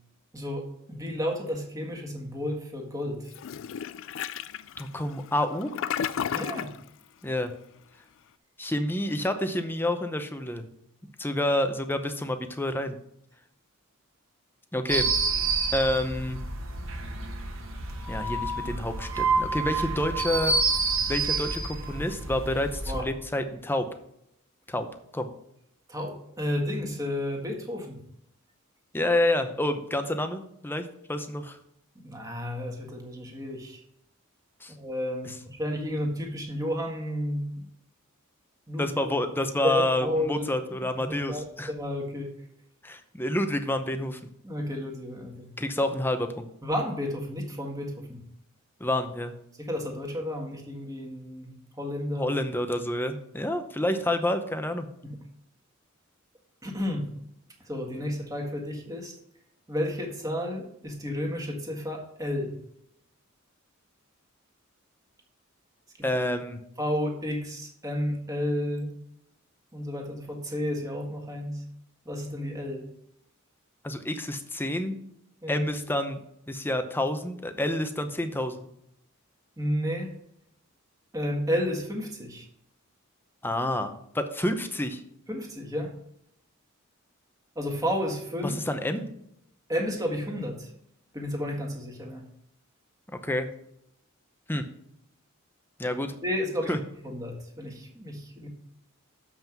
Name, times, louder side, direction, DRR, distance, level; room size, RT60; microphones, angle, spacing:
voice 1, 0.3-3.3 6.3-6.7 22.9-23.0 25.9-28.0 31.9-33.8 34.7-37.5 38.7-39.1 39.6-40.4 41.0-42.3 44.4-45.5 46.6-48.2 49.6-52.3 55.0-55.1 56.6-57.1 57.6-59.1 59.7-62.6 66.0-66.1 66.8-68.9 69.7-71.6 72.0-72.8 75.4-75.6 79.6-80.1 81.1-82.5 85.3-85.9 87.5-88.6 89.7-90.7 91.1-92.2 96.2-96.7 97.0-98.5, equal, 15° right, 1 dB, 1.7 m, -32 dB
Toilet flush, 3.3-6.8, left 8 dB, 60° left, 0.3 m, -33 dB
voice 2, 4.8-5.7 7.2-7.5 8.6-10.7 11.2-13.0 14.7-15.1 15.7-16.4 18.1-20.5 21.1-23.9 24.7-24.9 25.1-25.3 28.9-31.6 34.6-34.7 38.8-41.7 42.8-44.2 45.6-46.5 48.8-49.3 52.2-54.9 66.0-66.6 73.8-75.0 75.5-76.2 76.5-78.6 83.4-85.0 88.4-89.1 93.2-93.5 94.5-94.6 95.8-96.1 96.7-96.8, left 1 dB, 10° left, 8 dB, 0.7 m, -28 dB
sound 1, 14.9-23.0, right 3 dB, 65° right, 1.4 m, -28 dB
7.4 x 5.7 x 5.9 m, 0.76 s
head